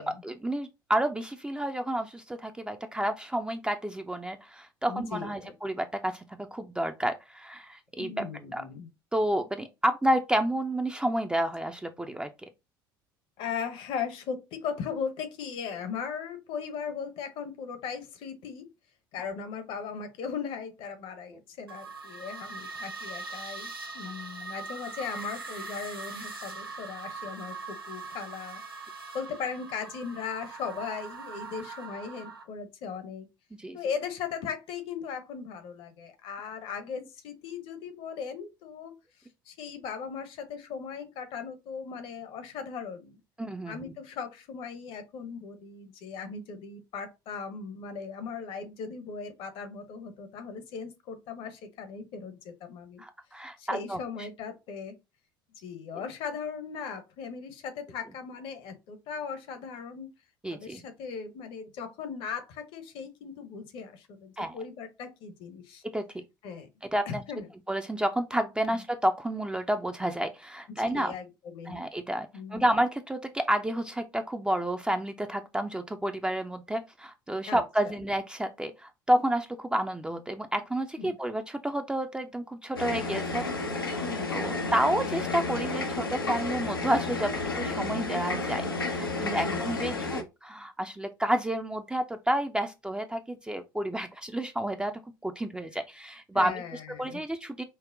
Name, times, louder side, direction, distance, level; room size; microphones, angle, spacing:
voice 1, 0.0-8.2 8.5-8.6 9.1-12.3 21.3-21.4 33.6-33.8 43.4-43.9 53.0-54.3 60.4-60.8 64.4-64.6 65.9-66.2 66.9-67.2 67.7-71.1 71.7-83.5 83.9-84.0 84.3-97.6, right 1 dB, 10° right, 0.4 m, -30 dB
voice 2, 4.9-5.5 8.0-8.9 13.4-18.7 19.1-33.3 33.7-38.9 39.5-43.1 43.7-53.0 53.6-55.0 55.6-60.1 60.5-65.8 66.4-66.7 67.1-67.5 68.6-68.8 70.8-71.8 72.3-72.7 77.5-78.0 81.0-81.2 84.0-84.7 89.2-89.9 96.3-97.2, left 6 dB, 50° left, 0.8 m, -38 dB
sound 1, 21.7-32.4, right 4 dB, 90° right, 0.5 m, -41 dB
sound 2, 82.8-90.2, left 3 dB, 85° left, 0.6 m, -31 dB
5.4 x 2.1 x 2.5 m
figure-of-eight pair, 60°, 12 cm